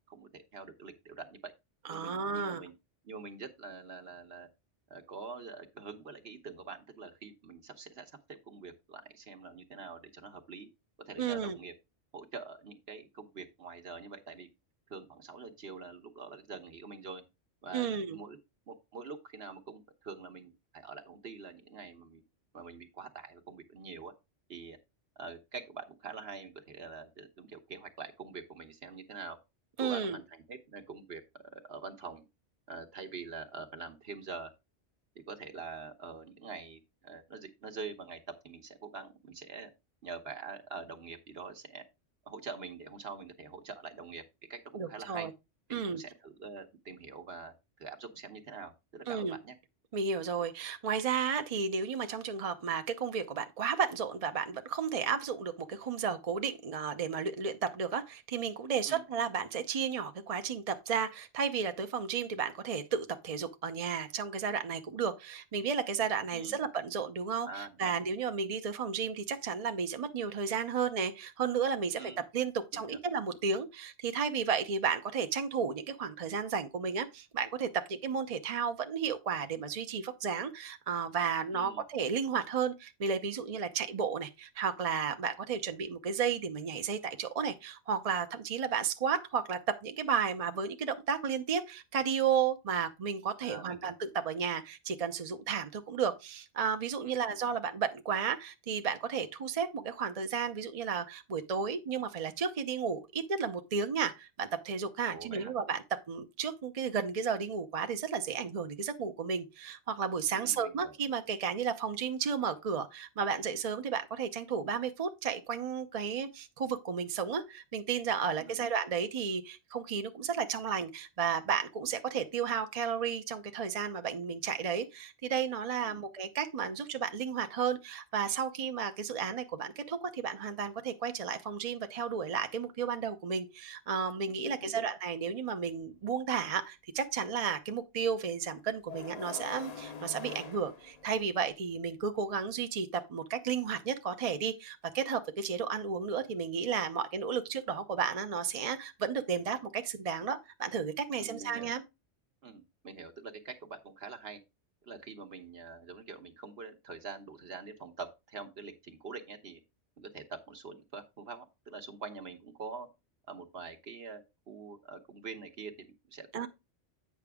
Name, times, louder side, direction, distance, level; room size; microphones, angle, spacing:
voice 1, 0.1-1.5 1.9-2.7 3.0-4.5 4.9-10.7 11.0-11.7 12.1-14.5 14.9-17.2 17.6-18.4 18.7-22.2 22.5-24.1 24.5-24.8 25.2-29.4 29.8-32.3 32.7-34.5 35.1-39.7 40.0-41.8 42.3-44.2 44.5-45.3 45.7-49.6 58.9-59.0 66.3-66.6 67.5-67.9 72.0-72.2 72.7-73.0 81.5-81.8 93.4-93.9 97.0-97.1 105.1-105.5 110.3-110.9 118.4-118.7 125.8-126.0 134.4-134.9 151.2-151.7 152.4-154.4 154.8-159.6 160.0-162.9 163.3-166.5, right 4 dB, 65° right, 1.3 m, -45 dB
voice 2, 1.8-2.6 11.2-11.6 17.7-18.2 29.8-30.2 44.7-45.3 45.7-46.0 49.1-49.4 49.9-72.0 72.3-105.8 106.1-151.8 166.3-166.5, right 6 dB, 40° right, 0.6 m, -33 dB
Screechy metal bin, 135.7-135.8 138.9-141.5, left 6 dB, 45° left, 0.7 m, -44 dB
8.5 x 5.9 x 3.5 m
omnidirectional pair, 1.1 m